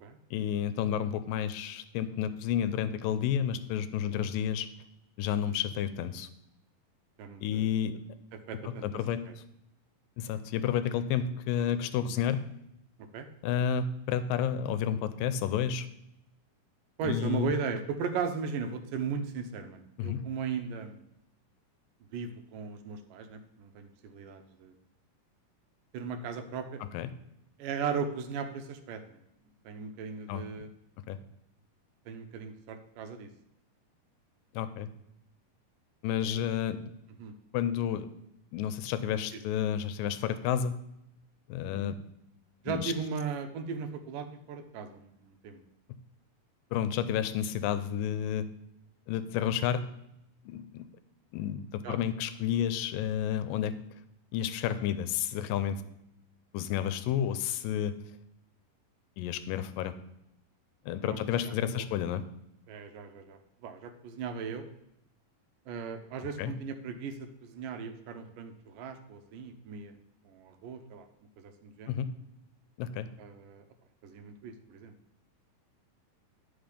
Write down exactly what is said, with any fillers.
E então demora um pouco mais tempo na cozinha durante aquele dia, mas depois nos outros dias já não me chateio tanto. Já não te E, afeta pronto, tanto assim, aproveito, ok. exato, e aproveito aquele tempo que, que estou a cozinhar, Ok? ah, para estar a ouvir um podcast ou dois. Pois, é uma boa E. ideia. Eu, por acaso, imagina, vou-te ser muito sincero, mano. Eu, Uhum. como ainda vivo com os meus pais, né? Porque não tenho possibilidades de ter uma casa própria, Ok. é raro eu cozinhar por esse aspecto, né? Tenho um bocadinho Oh, de, ok. tenho um bocadinho de sorte por causa disso. Ok. Mas ah, Uhum. quando. Não sei se já estiveste, Diz. já estiveste fora de casa. ah, Já mas tive uma. Quando estive na faculdade, estive fora de casa um um tempo. pronto, já tiveste necessidade de, de te desarroscar da Já. forma em que escolhias ah, onde é que ias buscar comida, se realmente cozinhavas tu ou se ias comer fora. Ah, pronto, já Não, tiveste de já. fazer essa escolha, não é? É, já, já, já. Vá, já cozinhava eu. Ah, às vezes, quando Ok. tinha preguiça de cozinhar, ia buscar um frango de churrasco ou assim e comia com arroz, sei lá, uma coisa assim do género. Uhum. Ok. Ah, opá, fazia muito isso, por exemplo.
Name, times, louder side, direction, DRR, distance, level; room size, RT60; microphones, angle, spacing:
voice 1, 0.3-4.7 5.2-6.3 7.4-7.9 8.6-9.4 10.2-12.4 13.4-15.9 17.0-17.5 20.0-20.2 26.9-27.1 30.3-30.4 31.1-31.2 34.5-34.9 36.0-36.8 37.5-38.1 38.5-40.7 41.5-42.0 42.7-42.9 46.7-48.5 49.1-49.8 50.5-50.8 51.3-53.7 54.3-55.8 56.5-57.9 59.2-59.9 60.9-62.2 66.4-66.5 71.9-72.1 72.8-73.1, left 9 dB, 85° left, 12 dB, 2.3 m, -31 dB
voice 2, 7.2-7.7 8.3-9.0 9.3-9.4 12.0-12.1 13.0-13.3 17.0-21.0 22.1-24.7 25.9-26.8 27.6-29.2 29.7-30.7 32.1-33.3 36.2-36.4 37.2-37.3 39.3-39.4 41.7-41.9 42.6-45.6 51.8-52.0 61.0-61.2 61.4-61.8 62.7-64.7 65.7-69.9 70.3-71.1 71.4-71.9 73.2-73.6 74.0-74.9, right 6 dB, 80° right, 7 dB, 2.4 m, -37 dB
9.7 x 5.5 x 5.1 m, 0.79 s
omnidirectional pair, 3.9 m